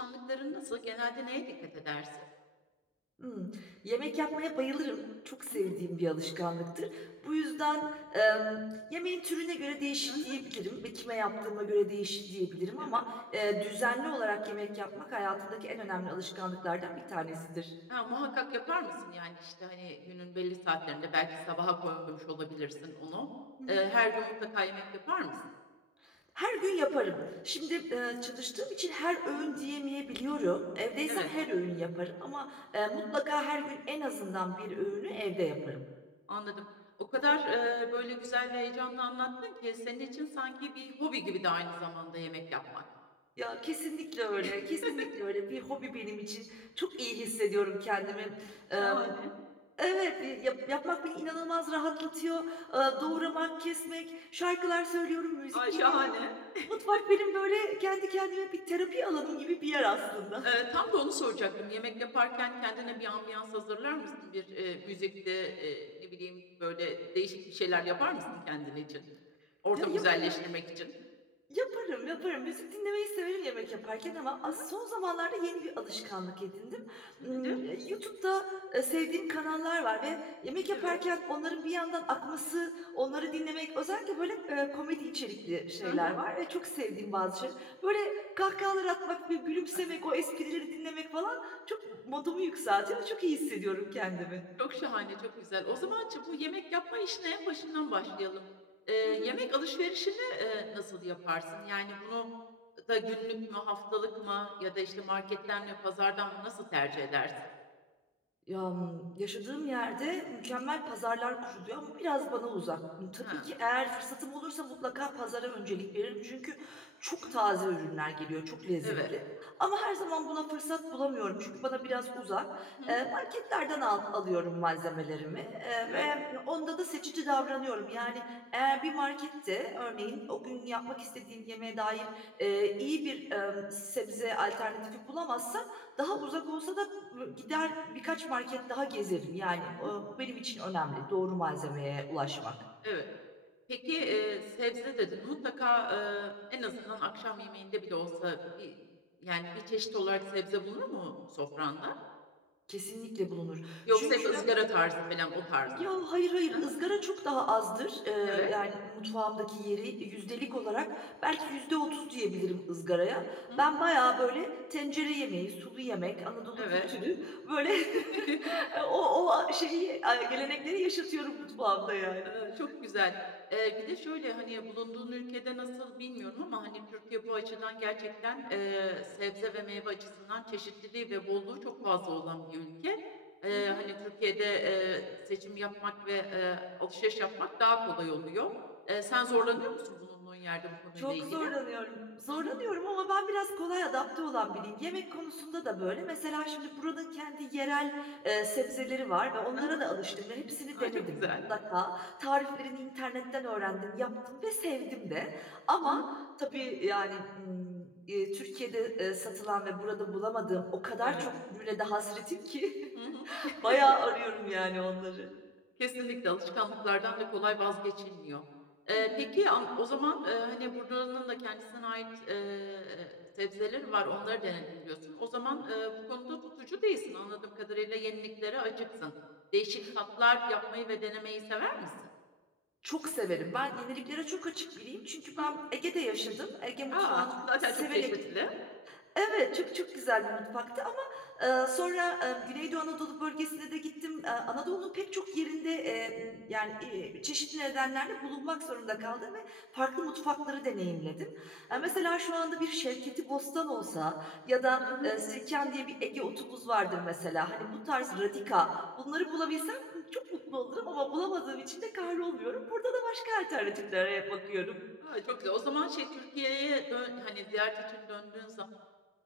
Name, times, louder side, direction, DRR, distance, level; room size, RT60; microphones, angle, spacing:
voice 1, 0.0-1.4 1.7-2.1 5.5-5.7 10.1-10.3 12.8-12.9 17.9-23.3 23.7-25.3 29.3-29.4 31.1-31.3 36.3-36.5 37.1-42.8 44.4-44.5 44.8-45.1 48.8-49.2 53.2-53.3 55.5-57.0 60.4-69.0 69.6-70.9 74.4-74.6 77.2-77.6 80.7-81.0 85.8-86.2 89.7-89.8 94.6-98.4 98.9-102.3 102.9-107.3 113.2-113.5 117.2-117.4 118.8-119.1 122.8-123.0 125.9-126.1 139.6-139.9 142.8-143.1 143.7-148.7 149.2-151.9 153.9-156.0 156.5-156.7 158.3-158.5 163.5-163.6 166.6-166.9 167.9-168.6 172.2-173.1 173.5-183.0 183.4-188.5 188.9-191.5 192.3-192.6 199.6-199.8 200.7-201.5 205.8-206.0 211.0-211.3 212.9-213.8 215.8-218.4 218.9-229.1 229.5-231.9 235.4-235.6 236.9-238.5 251.7-251.9 254.8-255.1 265.0-268.6, left 2 dB, 60° left, 4 dB, 3.2 m, -34 dB
voice 2, 3.2-8.6 8.9-17.7 23.6-23.8 26.4-27.2 27.4-35.8 43.4-49.1 49.8-56.1 56.6-60.5 69.8-70.3 71.5-94.4 99.0-99.3 108.5-142.5 144.0-144.2 152.7-154.4 155.7-172.3 183.5-183.9 191.0-206.0 206.4-212.9 213.2-215.3 218.9-219.3 232.8-237.3 237.8-238.5 238.9-264.8, equal, 5° right, 3 dB, 3.5 m, -35 dB
26.5 x 26.0 x 7.4 m, 1.2 s
head